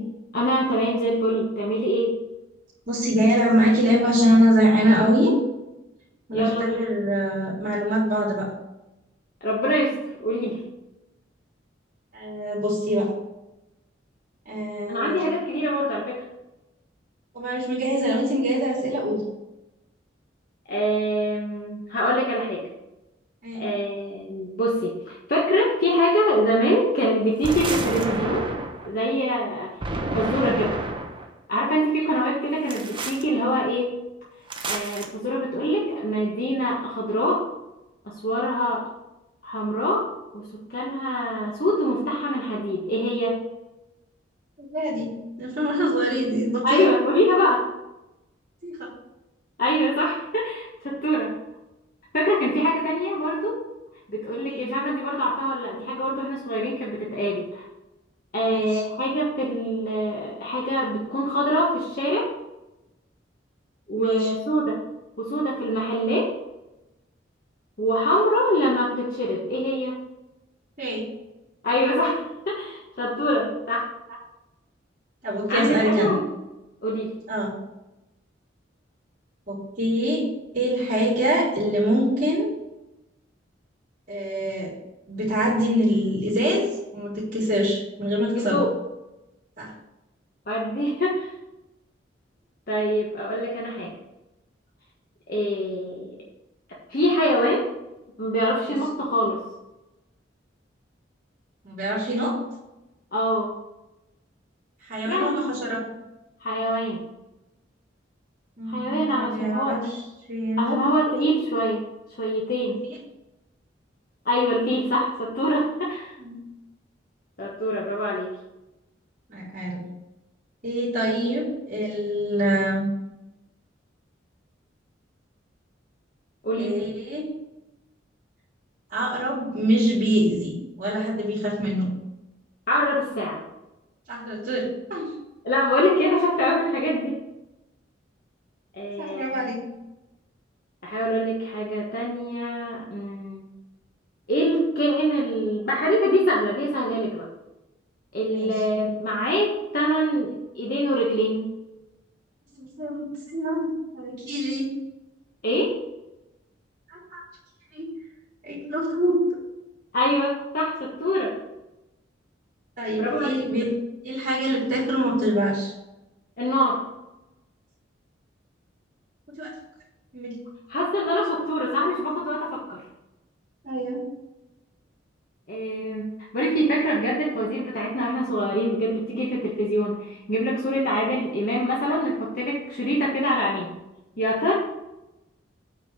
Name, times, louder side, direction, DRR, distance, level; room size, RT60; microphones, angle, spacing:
voice 1, 0.3-2.2 6.3-6.8 9.4-10.6 14.9-16.2 20.7-22.6 23.6-28.5 28.8-29.7 30.1-30.8 31.5-33.9 34.7-37.5 38.0-38.9 39.4-40.4 40.7-43.4 46.6-47.7 49.6-51.3 52.1-53.6 54.1-57.6 58.3-62.3 63.9-64.8 65.2-66.3 67.8-69.9 71.6-73.9 75.5-76.2 76.8-77.1 88.3-88.7 90.5-91.3 92.7-93.9 95.3-96.1 96.9-97.7 98.2-99.4 103.1-103.5 105.0-105.5 106.4-107.1 108.7-109.8 110.6-111.8 112.2-112.8 114.2-116.2 117.4-118.3 126.4-126.8 132.7-133.4 135.4-137.2 138.7-139.5 140.8-143.4 144.3-147.3 148.1-151.6 155.4-155.8 159.9-161.3 163.0-163.4 166.4-166.8 170.7-172.8 175.5-183.7 184.2-184.5, equal, 50° left, -4 dB, 1.5 m, -24 dB
voice 2, 2.9-5.3 6.3-8.4 12.1-13.1 14.5-15.2 17.3-19.2 23.4-23.6 44.6-45.1 45.4-46.8 48.6-48.9 54.5-54.7 58.4-58.8 64.0-64.3 70.8-71.0 75.2-76.1 77.3-77.5 79.5-80.2 80.5-82.5 84.1-84.7 85.1-86.6 86.9-88.6 89.6-89.7 101.6-102.3 104.9-105.8 108.6-110.0 110.3-110.8 116.2-116.4 119.3-119.8 120.6-122.9 126.6-127.3 128.9-131.9 134.1-135.1 139.0-139.6 148.3-148.5 152.5-153.7 153.9-154.7 156.9-157.2 157.7-157.9 158.4-159.2 162.8-163.7 164.0-165.7 169.4-169.5 170.1-170.3 173.6-174.0, equal, 45° right, -7 dB, 3.6 m, -24 dB
sound 1, 27.4-28.9 29.8-31.3 32.7-33.2 34.5-35.1, right 2 dB, 25° right, 0.9 m, -29 dB
9.0 x 4.7 x 6.4 m, 0.95 s
head